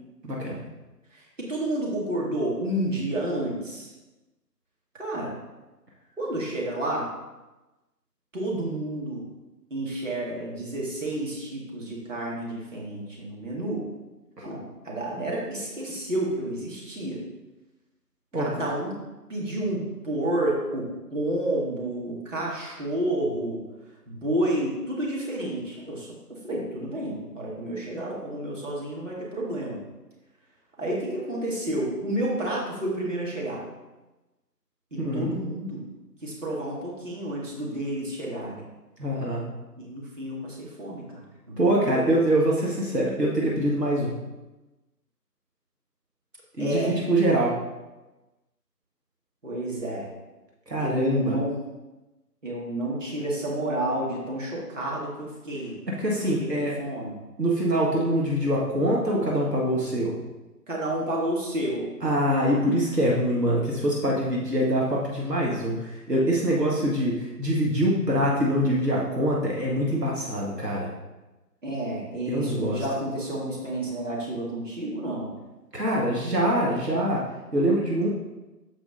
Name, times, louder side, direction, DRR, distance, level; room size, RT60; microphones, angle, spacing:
voice 1, 0.2-0.6 18.3-18.6 35.0-35.4 39.0-39.4 41.6-44.2 46.6-47.5 50.7-51.4 56.0-56.7 57.4-60.1 62.0-70.9 72.3-72.8 75.7-77.2 77.5-78.1, equal, 75° right, -4 dB, 1.6 m, -24 dB
voice 2, 1.1-3.9 4.9-5.3 6.2-7.1 8.3-9.2 9.7-13.9 14.4-17.2 18.3-18.9 19.3-23.7 24.1-29.8 30.8-33.6 34.9-35.8 36.2-38.6 39.8-41.9 42.3-42.5 46.6-47.0 49.4-50.1 50.8-51.6 52.4-55.7 56.4-57.2 60.7-61.8 71.6-75.3, right 1 dB, 50° right, -4 dB, 2.1 m, -30 dB
7.1 x 4.8 x 3.9 m, 1.1 s
figure-of-eight pair, 160°, 49 cm